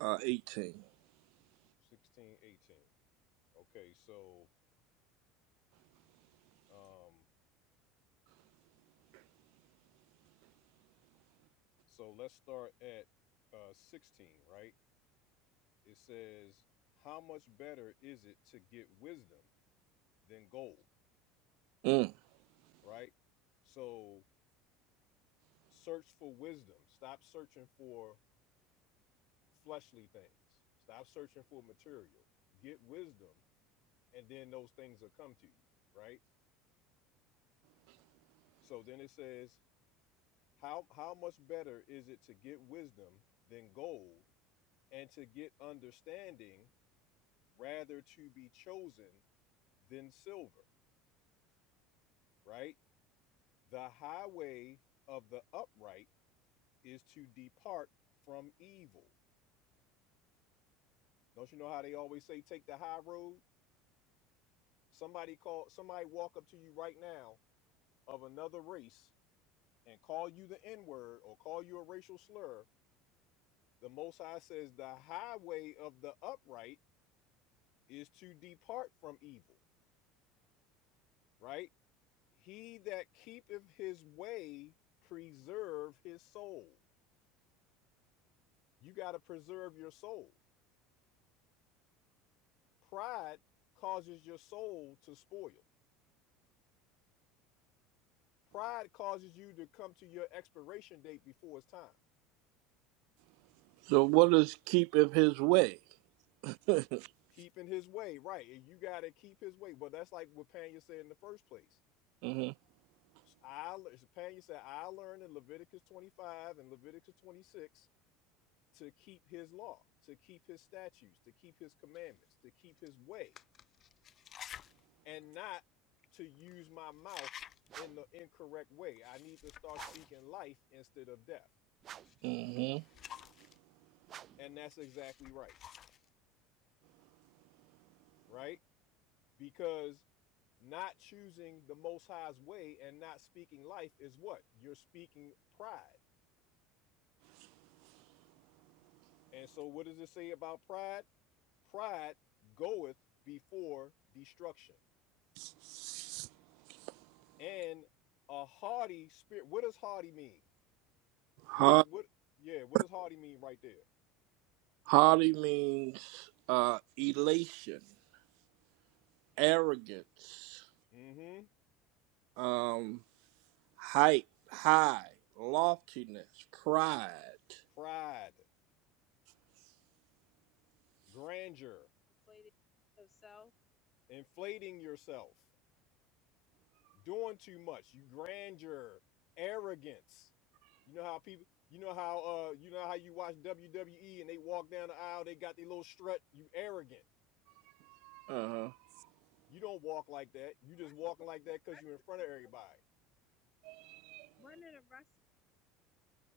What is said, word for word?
Uh, eighteen. sixteen, eighteen. Okay, so um, so let's start at uh, sixteen, right? It says, how much better is it to get wisdom than gold? Mm. Right? So search for wisdom. Stop searching for fleshly things. Stop searching for material. Get wisdom, and then those things will come to you, right? So then it says, how how much better is it to get wisdom than gold, and to get understanding rather to be chosen than silver, right? The highway of the upright is to depart from evil. Don't you know how they always say, take the high road? Somebody call, somebody walk up to you right now of another race and call you the N-word or call you a racial slur. The Most High says the highway of the upright is to depart from evil, right? He that keepeth his way preserve his soul. You got to preserve your soul. Pride causes your soul to spoil. Pride causes you to come to your expiration date before it's time. So what is keeping his way? Keeping his way, right. And you got to keep his way. But that's like what Panya said in the first place. Mm-hmm. I, Panya said, I learned in Leviticus twenty-five and Leviticus twenty-six to keep his law, to keep his statutes, to keep his commandments, to keep his way, and not to use my mouth in the incorrect way. I need to start speaking life instead of death. Mm-hmm. And that's exactly right. Right? Because not choosing the Most High's way and not speaking life is what? You're speaking pride. And so what does it say about pride? Pride goeth before destruction. And a haughty spirit. What does haughty mean? What, what, yeah, what does haughty mean right there? Haughty means uh, elation, arrogance, mm-hmm. um, height, high, loftiness, pride. Pride. Grandeur. Inflating yourself. Inflating yourself. Doing too much. You grandeur, arrogance. You know how people, you know how uh you know how you watch W W E and they walk down the aisle, they got their little strut, you arrogant. Uh-huh. You don't walk like that. You just walking like that because you're in front of everybody. One of the rest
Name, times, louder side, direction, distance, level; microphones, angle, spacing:
voice 1, 0.0-0.8 21.8-22.1 103.9-105.8 106.4-107.1 112.2-112.5 132.2-132.8 155.4-156.3 161.5-161.8 164.9-167.8 169.4-170.6 172.4-173.0 173.8-174.2 174.5-175.1 175.4-176.2 176.7-177.6 198.0-198.7 203.7-204.3, right 36 dB, 70° right, 0.3 m, -30 dB
voice 2, 2.2-2.9 3.5-4.5 6.7-7.2 11.9-13.0 13.5-14.7 15.9-16.6 17.0-19.4 20.3-20.8 22.8-23.1 23.7-24.2 25.7-28.2 29.7-30.3 30.9-32.2 32.6-33.3 34.1-35.5 35.9-36.2 38.6-39.6 40.6-43.2 43.5-44.2 44.9-46.7 47.6-49.2 49.9-50.5 52.5-52.7 53.7-54.8 55.1-56.1 56.8-57.9 58.3-59.1 61.4-63.4 64.9-67.4 68.1-69.1 69.9-72.6 73.8-76.8 77.9-79.6 81.4-81.7 82.4-84.7 85.0-86.8 88.8-90.3 92.9-93.4 93.8-95.6 98.5-101.9 107.3-111.7 113.4-117.9 118.7-121.2 121.4-123.3 125.1-125.6 126.1-127.3 127.8-131.5 134.4-135.6 138.3-138.6 139.4-140.0 140.6-146.0 149.3-151.0 151.7-152.1 152.4-152.9 153.3-154.8 157.4-157.9 158.3-160.4 161.6-162.0 162.4-163.8 170.9-171.5 177.8-178.3 181.1-181.9 184.1-185.3 187.1-189.0 189.4-190.3 190.9-191.4 191.7-197.0 199.5-202.8, left 20 dB, 60° left, 1.6 m, -47 dB
sound 1, 121.9-122.0 122.8-122.9 123.3-124.8 125.2-125.3 126.0-126.1 126.3-126.7 126.9-127.8 128.9-130.2 132.0-133.6 134.7-136.1, left 10 dB, 40° left, 0.9 m, -52 dB
sound 2, 127.7-128.2 129.7-130.2 131.8-132.3 134.0-134.5, right 10 dB, 40° right, 1.2 m, -52 dB
voice 3, 183.0-183.5 200.7-200.9 201.7-201.8 202.2-202.3 204.4-205.2, left 6 dB, 25° left, 3.2 m, -58 dB
supercardioid pair, 120°, 0 cm